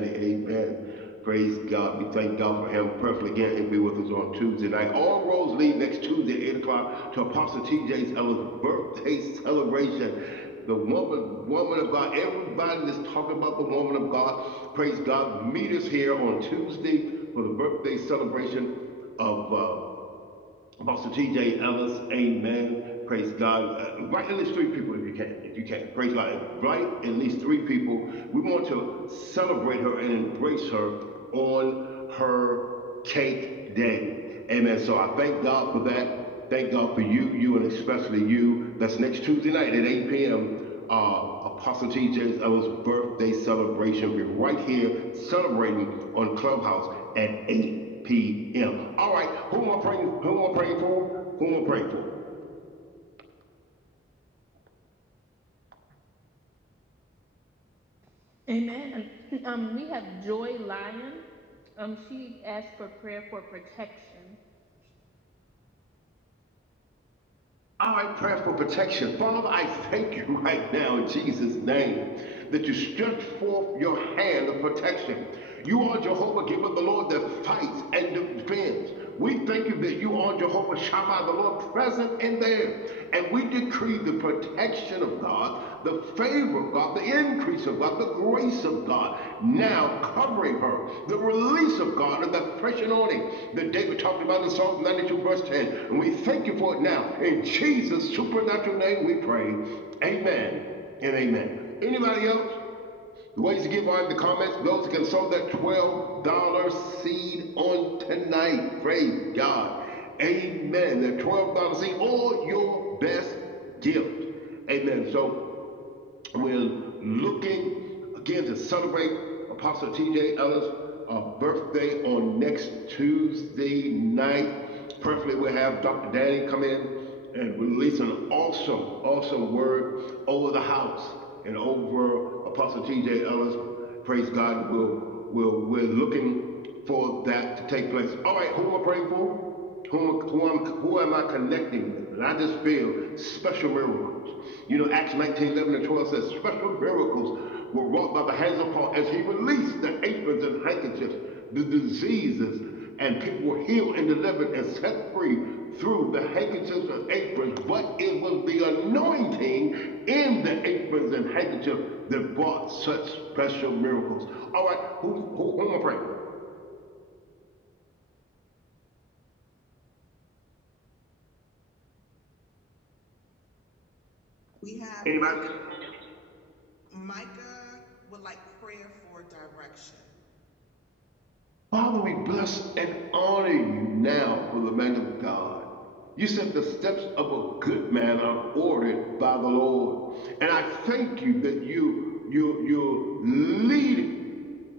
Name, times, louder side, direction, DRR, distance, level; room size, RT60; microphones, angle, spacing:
voice 1, 0.0-17.1 17.3-18.7 19.2-19.8 20.8-30.9 31.3-32.6 33.0-33.4 33.7-36.1 36.5-40.5 40.9-47.8 48.0-51.1 51.4-52.1 67.8-100.6 101.0-101.5 101.8-102.6 103.4-113.3 113.7-114.1 114.7-115.4 116.3-117.7 118.3-119.2 119.6-120.7 121.1-126.9 127.3-131.1 131.4-133.6 133.9-136.4 136.9-139.3 139.8-144.2 144.4-151.1 151.5-161.8 162.1-166.1 175.1-175.4 175.7-175.9 181.7-185.7 186.2-194.0, right 2 dB, 55° right, 4 dB, 0.8 m, -26 dB
voice 2, 58.5-61.2 61.8-64.4, right 1 dB, 15° right, 4 dB, 0.3 m, -35 dB
voice 3, 174.6-175.5 176.9-180.1, left 2 dB, 35° left, 2 dB, 1.1 m, -44 dB
18.0 x 9.1 x 3.3 m, 2.5 s
head